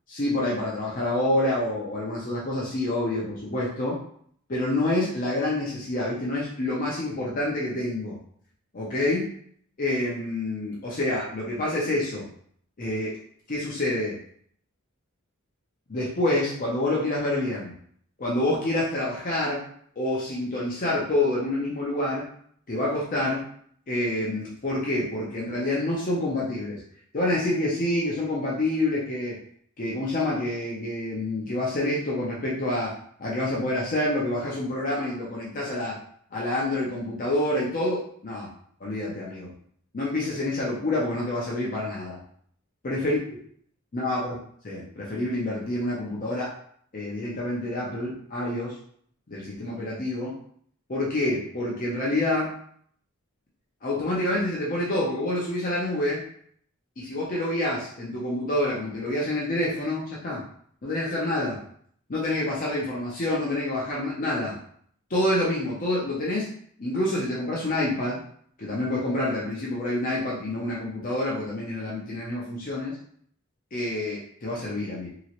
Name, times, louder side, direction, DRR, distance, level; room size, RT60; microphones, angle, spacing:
voice 1, 0.1-4.0 4.5-8.2 8.7-9.3 9.8-12.3 12.8-13.1 13.5-14.2 15.9-17.7 18.2-19.6 20.0-22.3 22.7-23.4 23.9-26.8 27.1-29.4 29.8-32.9 33.2-36.0 36.3-38.5 38.8-39.5 39.9-42.2 42.8-43.2 43.9-44.4 44.6-46.5 46.9-48.8 49.3-50.3 50.9-52.5 53.8-56.2 57.0-60.4 60.8-61.6 62.1-64.6 65.1-66.5 66.8-68.2 68.6-73.0 73.7-75.1, left 1 dB, 40° left, -5 dB, 0.6 m, -27 dB
3.0 x 2.9 x 2.9 m, 0.62 s
head